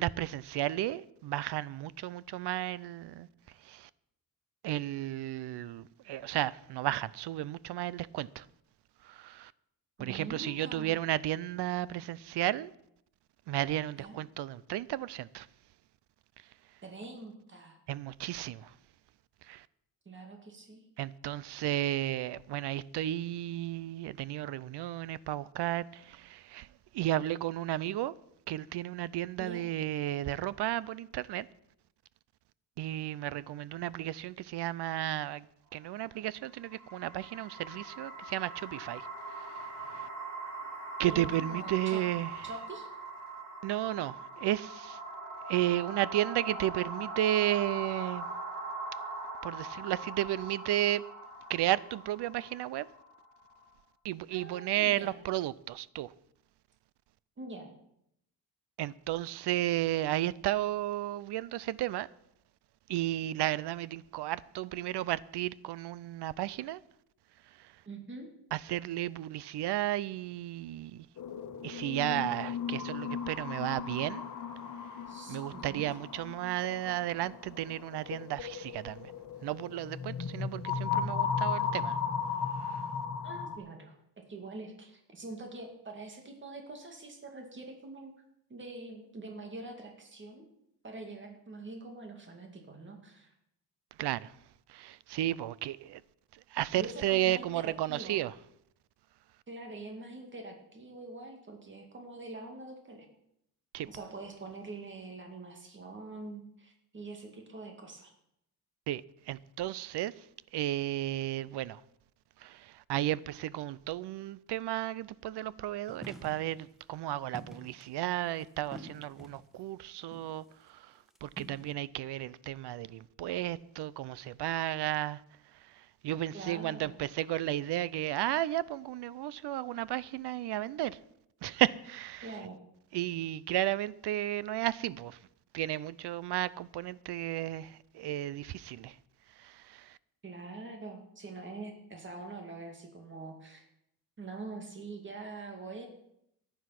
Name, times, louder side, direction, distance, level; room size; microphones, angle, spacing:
voice 1, 0.0-3.3 3.6-3.9 4.6-8.5 9.0-9.5 10.0-12.7 13.5-15.5 17.9-18.7 19.5-19.7 21.0-26.7 26.9-28.1 28.5-31.5 32.8-35.4 35.7-39.1 39.3-39.5 39.9-40.1 41.0-42.3 43.6-45.0 45.5-48.3 49.4-51.0 51.5-52.9 54.0-56.1 58.8-62.1 62.9-66.8 68.5-71.1 71.6-74.3 75.3-79.1 79.4-81.9 94.0-94.3 94.7-96.0 96.5-98.3 103.7-103.9 108.9-110.1 110.5-111.8 112.4-120.4 120.7-120.9 121.2-125.2 125.8-131.0 131.4-132.3 132.9-135.2 135.5-139.0 139.4-140.0, right 14 dB, 85° right, 0.6 m, -33 dB
voice 2, 10.0-11.0 14.0-14.2 16.8-17.8 20.1-20.8 29.4-29.6 41.0-42.0 42.4-42.9 54.3-55.2 57.4-57.7 67.9-68.3 75.1-75.9 83.2-84.0 84.3-88.1 88.5-90.5 90.8-93.3 96.7-98.2 99.5-103.1 103.9-108.1 126.3-127.0 132.2-132.6 140.2-143.6 144.2-145.9, right 2 dB, 30° right, 2.4 m, -44 dB
sound 1, 36.5-53.7, right 3 dB, 50° right, 5.4 m, -42 dB
sound 2, 71.2-83.6, left 6 dB, 50° left, 1.7 m, -36 dB
sound 3, 115.9-116.6 117.3-119.5 120.1-120.4 120.9-121.7, right 1 dB, ahead, 1.2 m, -48 dB
14.5 x 10.5 x 5.9 m
wide cardioid pair, 160°, 40 cm